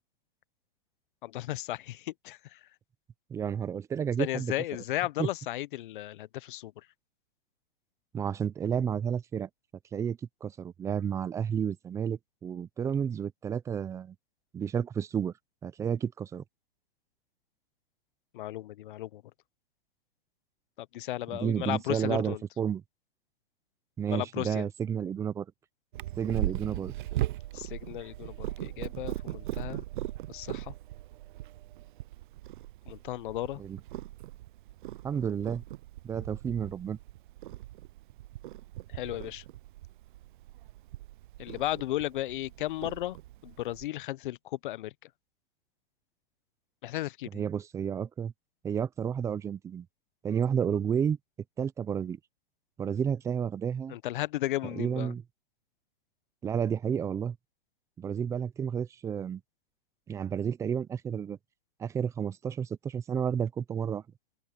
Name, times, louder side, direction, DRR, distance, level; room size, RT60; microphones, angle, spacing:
voice 1, 1.2-2.6 4.2-6.7 18.3-19.2 20.8-22.4 24.1-24.7 27.5-29.8 30.3-30.7 32.9-33.6 38.9-39.4 41.4-43.2 43.4-44.9 46.8-47.4 53.9-55.1, left 15 dB, 55° left, 0.9 m, -35 dB
voice 2, 3.3-4.5 5.2-5.3 8.1-9.5 9.9-14.2 14.5-15.3 15.6-16.4 21.3-22.8 24.0-25.5 26.2-26.9 33.6-33.8 35.0-35.6 36.0-37.0 47.3-48.3 48.6-49.9 50.2-51.2 51.6-52.2 52.8-54.0 54.8-55.2 56.4-57.4 58.0-59.4 60.1-61.4 61.8-64.0, right 8 dB, 10° right, 0.5 m, -31 dB
Purr, 25.9-43.9, right 15 dB, 55° right, 0.5 m, -39 dB
open air
hypercardioid pair, 140°, 30 cm